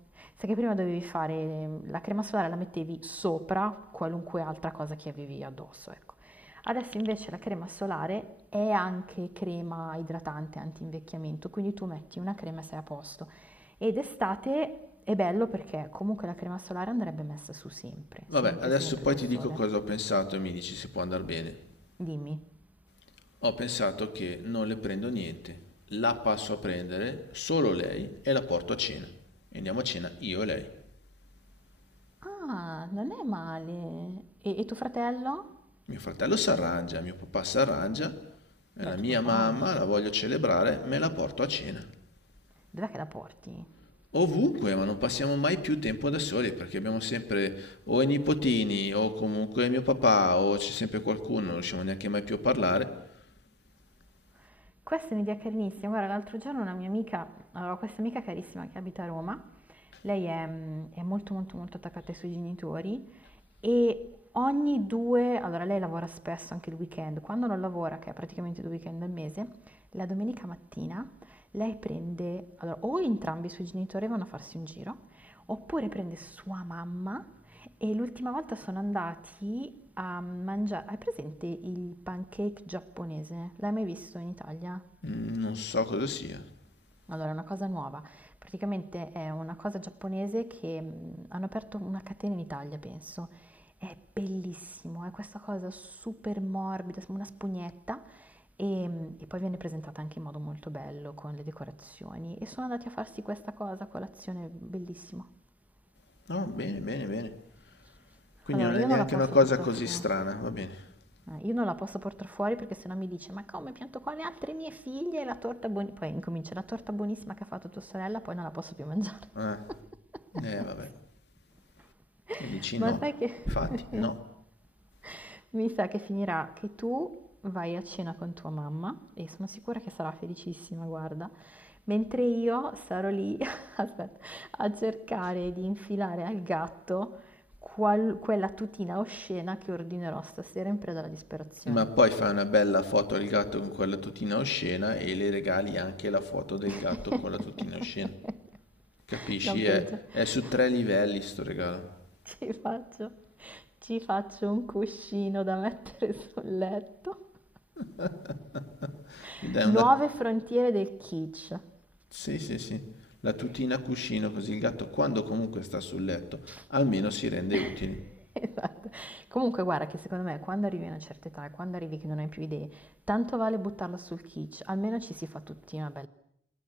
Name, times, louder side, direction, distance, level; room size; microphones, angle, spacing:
voice 1, 0.0-19.7 22.0-22.5 32.2-35.5 38.8-39.8 42.7-43.7 54.9-63.2 63.6-84.9 87.1-105.3 108.5-110.3 111.3-119.3 119.7-119.8 120.3-120.9 122.3-124.2 125.0-141.9 146.7-148.4 149.1-150.6 152.2-157.2 159.2-161.7 163.4-163.6 166.5-166.7 167.5-176.1, equal, 10° right, 1.0 m, -34 dB
voice 2, 18.3-21.6 23.4-25.6 25.9-29.1 29.5-30.7 35.9-38.2 38.8-41.9 44.1-53.0 85.0-86.4 106.3-107.3 108.5-110.8 119.4-119.7 120.3-120.9 122.4-123.0 123.5-124.2 141.7-148.1 149.1-151.9 157.8-159.9 162.1-162.8 163.2-166.4 166.7-168.0, left 2 dB, 75° left, 1.8 m, -29 dB
28.0 x 21.5 x 8.2 m
head